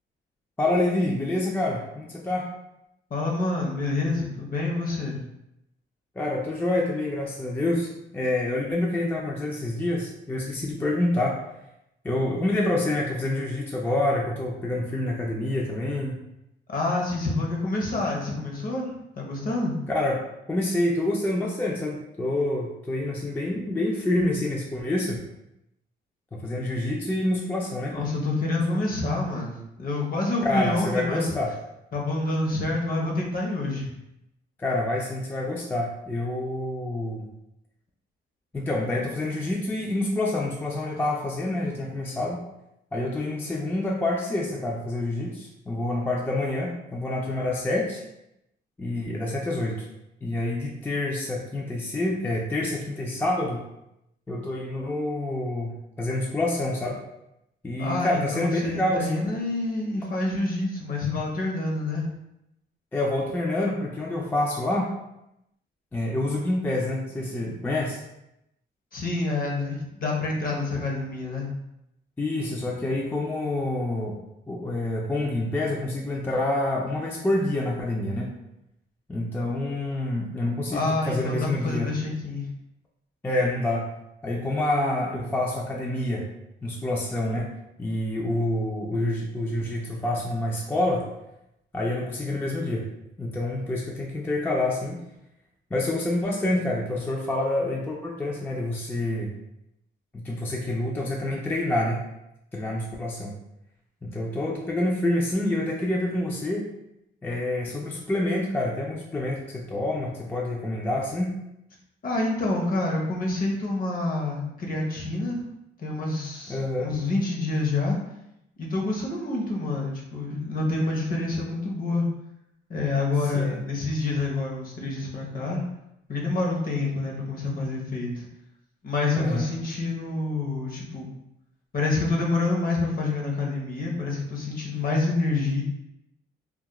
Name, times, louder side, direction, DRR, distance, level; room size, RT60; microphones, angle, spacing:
voice 1, 0.6-2.5 6.2-11.4 12.0-16.2 19.9-20.2 20.5-25.2 26.3-28.0 30.4-31.5 34.6-37.3 38.5-42.4 42.9-48.0 48.8-49.9 50.2-53.6 54.3-57.0 57.6-59.2 62.9-64.9 65.9-68.0 72.2-74.2 74.5-78.3 79.1-81.9 83.2-83.9 84.2-86.3 86.6-87.5 87.8-91.1 91.7-92.9 93.2-95.0 95.7-99.3 100.1-102.0 102.5-103.3 104.0-106.7 107.2-111.3 116.5-116.9 123.3-123.6 129.1-129.5, left 1 dB, 10° left, -2 dB, 0.3 m, -27 dB
voice 2, 3.1-5.2 16.7-19.7 27.9-31.3 31.9-33.9 57.8-62.1 68.9-71.5 80.7-82.5 112.0-115.4 115.8-118.0 118.6-122.1 122.7-125.6 126.1-128.3 128.8-131.1 131.7-135.6, left 2 dB, 45° left, -1 dB, 0.7 m, -27 dB
2.3 x 2.0 x 2.9 m, 0.84 s
cardioid pair, 100°, 20 cm